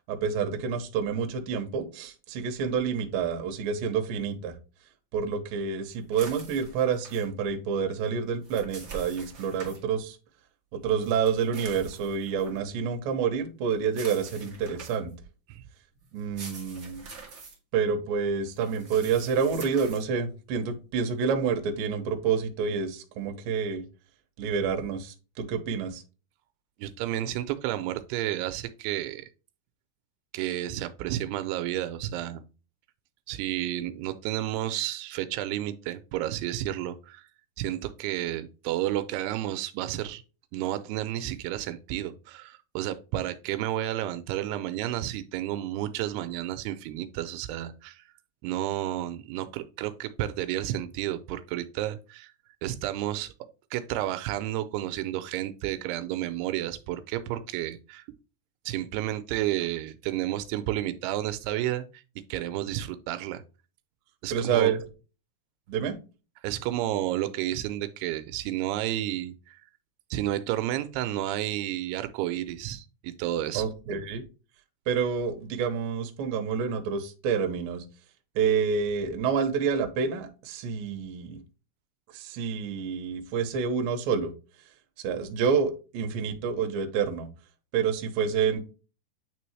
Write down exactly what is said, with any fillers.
A pesar de que nos tome mucho tiempo, sigue siendo limitada o sigue siendo finita. Por lo que si podemos vivir para siempre y poder salir del planeta y explorar otros, otros lados del universo y aún así nunca morir, podría llegar a ser interesante. Mm, pero pues también podría ser aburrido, no sé. Pienso, pienso que la muerte tiene un propósito y es como que liberarnos. ¿Tú qué opinas? Yo también siento que la muerte hace que, que se aprecie más la vida, o sea, si no tenemos fecha límite, por así decirlo, siento que todo lo que hagamos va a ser, no va a tener ni siquiera sentido. O sea, ¿para qué me voy a levantar en la mañana si tengo muchas mañanas infinitas? O sea, no, no cre- creo que perdería el sentido, porque ahorita estamos que trabajando, conociendo gente, creando memorias. ¿Por qué? Porque simplemente tenemos tiempo limitado en esta vida y queremos disfrutarla. Es Pero como, sabes, dime. es como lo que dicen de que si no hay, si no hay tormenta, no hay arco iris y todo eso. Ok. Pero digamos, pongámoslo en otros términos. Eh, no valdría la pena si, si fuese uno solo. O sea, yo infinito o yo eterno. Pero si fuesen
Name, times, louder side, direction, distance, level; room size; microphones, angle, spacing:
voice 1, 0.1-4.5 5.1-10.2 10.7-15.1 16.1-17.0 17.7-23.8 24.4-26.0 64.3-64.9 65.7-66.0 73.5-74.2 74.9-77.8 78.4-81.4 82.1-84.3 85.0-87.3 87.7-88.6, right 6 dB, 70° right, 2.5 m, -28 dB
sound 1, 6.1-7.3 8.2-9.8 11.0-12.6 13.8-15.1 16.2-17.5 18.5-20.0, right 4 dB, 40° right, 1.2 m, -45 dB
voice 2, 26.8-29.3 30.3-32.4 33.3-37.3 37.6-40.2 40.5-48.0 48.4-52.3 52.6-53.3 53.7-58.0 58.7-62.0 62.3-63.4 64.2-64.7 66.4-69.6 70.1-73.6, right 13 dB, 90° right, 2.6 m, -31 dB
9.1 x 3.4 x 3.1 m
omnidirectional pair, 4.6 m